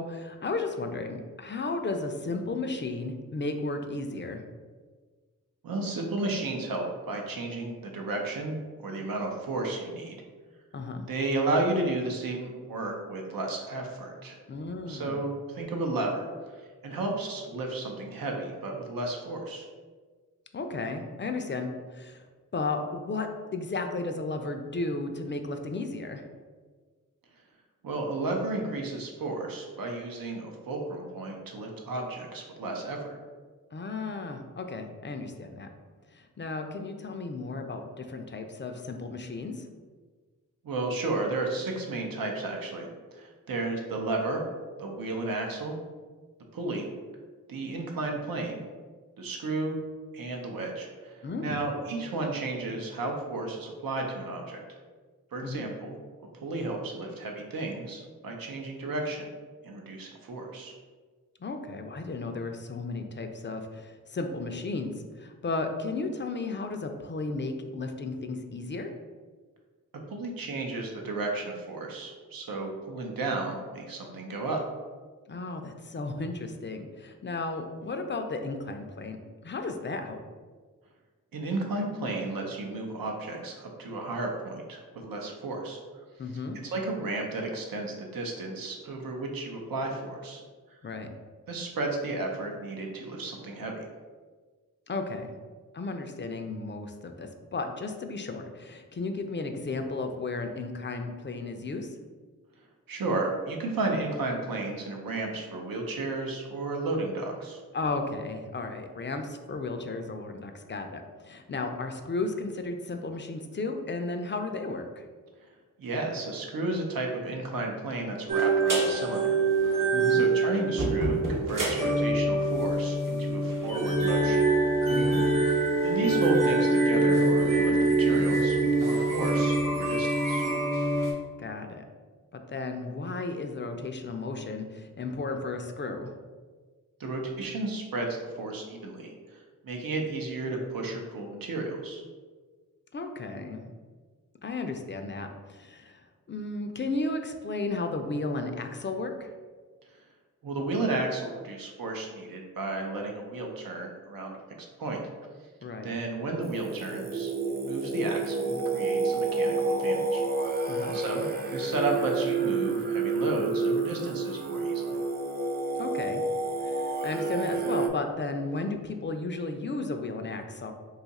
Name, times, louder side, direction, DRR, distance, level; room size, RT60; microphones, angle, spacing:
voice 1, 0.0-4.4 10.7-11.1 14.5-15.2 20.5-22.2 22.5-26.3 33.7-35.7 36.1-39.6 51.2-51.6 55.4-55.7 61.4-68.9 75.3-80.2 86.2-86.6 90.8-91.1 94.9-95.3 95.7-101.9 107.7-115.0 119.9-120.3 124.9-125.2 131.4-131.8 132.3-136.1 142.9-143.7 144.4-146.0 146.3-149.3 155.6-155.9 160.7-161.0 165.8-166.2 166.6-170.7, left 3 dB, 35° left, 5 dB, 0.4 m, -34 dB
voice 2, 5.6-10.2 11.1-14.4 14.9-19.7 27.8-33.1 40.6-44.4 44.8-45.8 46.5-46.9 47.5-48.6 49.2-49.8 50.1-54.6 55.3-56.0 56.3-59.3 59.6-60.7 70.1-74.6 81.3-85.8 86.6-90.4 90.7-90.8 91.5-93.9 102.9-107.6 115.4-115.5 115.8-119.4 119.7-119.8 120.1-124.5 124.9-125.1 125.8-130.4 137.0-142.0 150.4-154.4 154.8-155.0 155.8-157.3 157.7-160.2 160.9-165.0, right 2 dB, 85° right, 1 dB, 0.6 m, -33 dB
sound 1, 118.3-131.1, right 2 dB, 65° right, 0.9 m, -25 dB
Singing, 156.4-167.9, right 3 dB, 30° right, 0.4 m, -29 dB
2.7 x 2.4 x 4.0 m, 1.5 s
cardioid pair, 45°, 34 cm